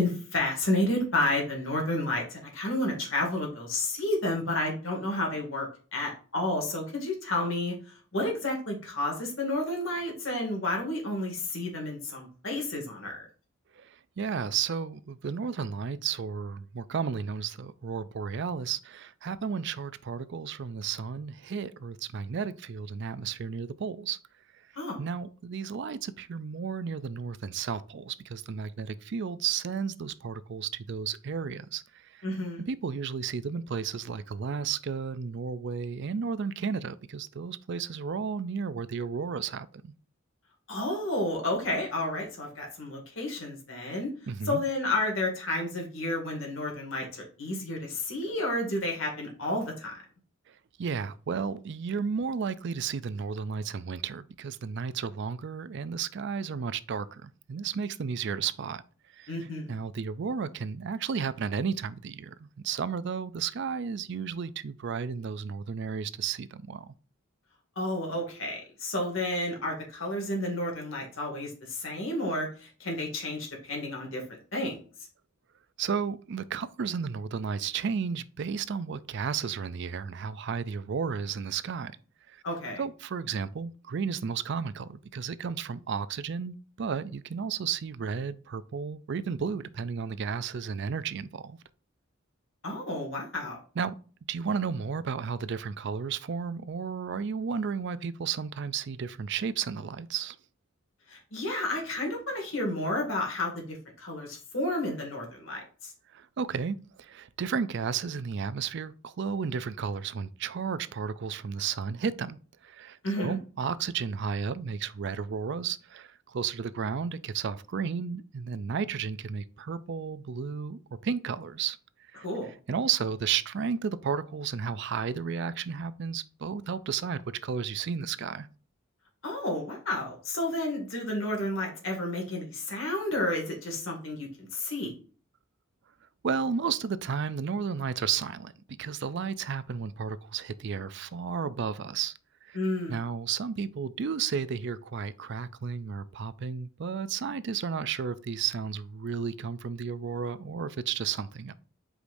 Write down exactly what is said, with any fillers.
Been fascinated by the Northern Lights and I kind of want to travel to go see them, but I don't know how they work at all. So could you tell me what exactly causes the Northern Lights and why do we only see them in some places on Earth? Yeah, so the northern lights, or more commonly known as the aurora borealis, happen when charged particles from the sun hit Earth's magnetic field and atmosphere near the poles. Oh, Now, these lights appear more near the north and south poles because the magnetic field sends those particles to those areas. And hmm, people usually see them in places like Alaska, Norway, and northern Canada because those places are all near where the auroras happen. oh, okay. All right. So I've got some locations then. So Mhm. then are there times of year when the Northern Lights are easier to see or do they happen all the time? Yeah, well, you're more likely to see the northern lights in winter because the nights are longer and the skies are much darker, and this makes them easier to spot. Hmm. Now, the aurora can actually happen at any time of the year. In summer, though, the sky is usually too bright in those northern areas to see them well. Oh, okay. So then are the colors in the Northern Lights always the same or can they change depending on different things? So, the colors in the northern lights change based on what gases are in the air and how high the aurora is in the sky. Okay. So, for example, green is the most common color because it comes from oxygen, but you can also see red, purple, or even blue depending on the gases and energy involved. Oh, wow. Now, do you want to know more about how the different colors form, or are you wondering why people sometimes see different shapes in the lights? Yeah, I kind of want to hear more about how the different colors form in the Northern Lights. Okay, different gases in the atmosphere glow in different colors when charged particles from the sun hit them. Hmm. So, oxygen high up makes red auroras. Closer to the ground, it gives off green, and then nitrogen can make purple, blue, or pink colors. Cool. And also, the strength of the particles and how high the reaction happens both help decide which colors you see in the sky. Oh, wow. So then do the Northern Lights ever make any sound or is it just something you can see? Well, most of the time, the northern lights are silent because the lights happen when particles hit the air far above us. Mm. Now, some people do say they hear quiet crackling or popping, but scientists are not sure if these sounds really come from the aurora or if it's just something else.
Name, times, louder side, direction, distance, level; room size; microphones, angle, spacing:
voice 1, 0.0-7.8 8.1-13.3 24.8-25.0 32.2-32.7 40.7-44.1 44.4-49.9 59.3-59.8 67.8-74.2 74.5-74.8 82.4-82.8 92.6-93.6 101.1-105.9 113.0-113.4 122.2-122.5 129.2-134.9 142.5-143.0, left 1 dB, 75° left, 2.3 m, -31 dB
voice 2, 13.7-24.2 25.0-32.2 32.7-39.9 44.3-44.6 50.5-50.6 50.8-58.8 59.1-59.3 59.7-66.9 75.8-81.9 82.3-82.4 82.8-91.6 93.8-94.0 94.3-100.4 106.1-112.4 112.6-121.8 122.1-122.3 122.7-128.5 136.2-138.5 138.8-142.1 142.5-142.6 142.9-151.5, right 6 dB, 60° right, 0.4 m, -33 dB
8.1 x 4.9 x 2.6 m
head